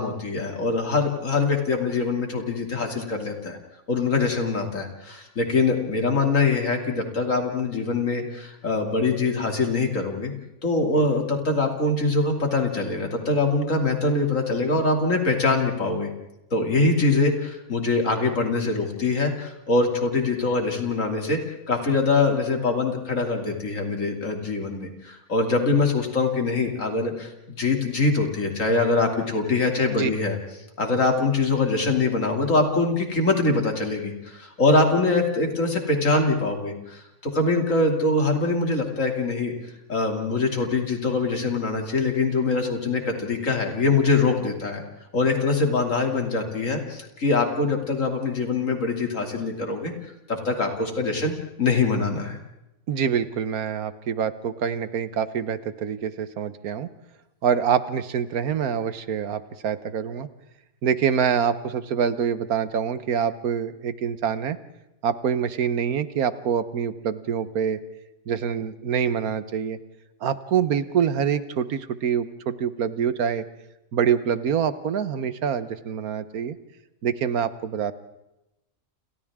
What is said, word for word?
होती है और हर हर व्यक्ति अपने जीवन में छोटी जीतें हासिल कर लेता है और उनका जश्न मनाता है। लेकिन मेरा मानना ये है कि जब तक आप अपने जीवन में अ, बड़ी जीत हासिल नहीं करोगे, तो अ, तब तक आपको उन चीज़ों का पता नहीं चलेगा, तब तक आप उनका महत्व नहीं पता चलेगा और आप उन्हें पहचान नहीं पाओगे। तो यही चीज़ें मुझे आगे बढ़ने से रोकती है और छोटी जीतों का जश्न मनाने से काफ़ी ज़्यादा जैसे पाबंद खड़ा कर देती है मेरे अ, जीवन में। और जब भी मैं सोचता हूँ कि नहीं, अगर जीत जीत होती है, चाहे अगर आपकी छोटी है चाहे जी। बड़ी है, अगर आप उन चीज़ों का जश्न नहीं मनाओगे तो आपको उनकी कीमत नहीं पता चलेगी और आप उन्हें एक, एक तरह से पहचान नहीं पाओगे। तो कभी क तो हर बारी मुझे लगता है कि नहीं, अ, मुझे छोटी जीतों का भी जश्न मनाना चाहिए, लेकिन जो मेरा सोचने का तरीका है, ये मुझे रोक देता है और एक तरह से बाधाएँ बन जाती है कि आपको जब तक आप अपने जीवन में बड़ी जीत हासिल नहीं करोगे, तब तक आपको उसका जश्न नहीं मनाना है। जी, बिल्कुल, मैं आपकी बात को कहीं न कहीं काफ़ी बेहतर तरीके से समझ गया हूँ और आप निश्चिंत रहें, मैं अवश्य आपकी सहायता करूँगा। देखिए, मैं आपको सबसे पहले तो ये बताना चाहूँगा कि आप एक इंसान हैं, आप कोई मशीन नहीं है कि आपको अपनी उपलब्धियों पे जश्न नहीं मनाना चाहिए। आपको बिल्कुल हर एक छोटी-छोटी उप छोटी उपलब्धि हो, चाहे बड़ी उपलब्धि हो, आपको ना हमेशा जश्न मनाना चाहिए। देखिए, मैं आपको बता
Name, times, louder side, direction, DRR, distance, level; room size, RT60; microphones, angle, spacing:
voice 1, 0.0-3.6 3.9-10.3 10.6-16.1 16.5-21.4 21.7-30.4 30.8-39.5 39.9-44.8 45.1-49.9 50.3-52.4, left 3 dB, 65° left, 3 dB, 3.1 m, -23 dB
voice 2, 52.9-56.9 57.4-60.3 60.8-64.6 65.0-67.8 68.3-69.8 70.2-73.4 73.9-76.6 77.0-77.9, right 7 dB, 90° right, 13 dB, 1.5 m, -25 dB
29.5 x 29.5 x 3.7 m, 0.92 s
omnidirectional pair, 1.5 m